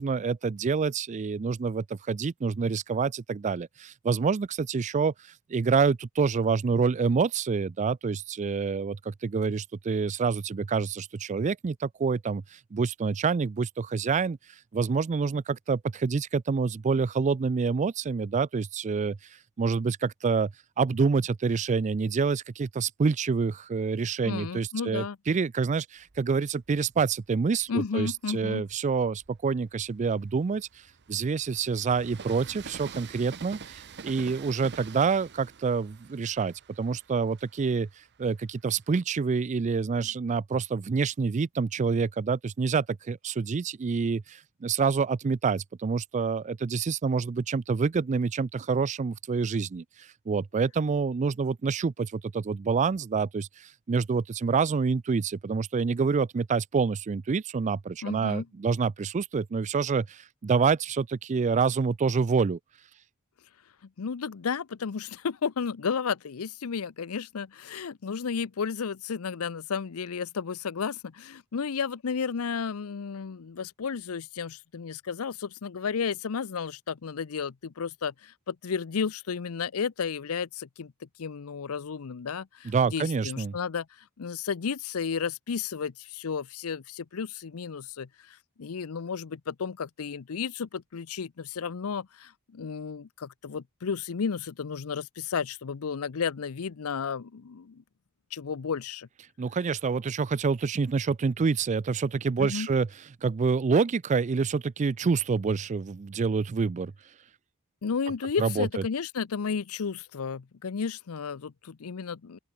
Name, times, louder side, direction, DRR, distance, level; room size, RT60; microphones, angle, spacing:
voice 1, 0.0-5.1 5.5-14.4 14.7-19.2 19.6-20.5 20.8-30.7 31.1-37.9 38.2-62.6 82.6-83.5 99.4-102.9 103.2-106.9 108.4-108.7, right 5 dB, 35° right, 0.4 m, -27 dB
voice 2, 24.2-25.2 27.7-28.6 58.0-58.5 64.0-83.9 84.2-97.8 98.3-99.1 102.4-102.7 107.8-112.4, left 6 dB, 75° left, 0.6 m, -33 dB
Train, 26.0-27.7 28.3-38.9, right 5 dB, 50° right, 0.9 m, -47 dB
open air
head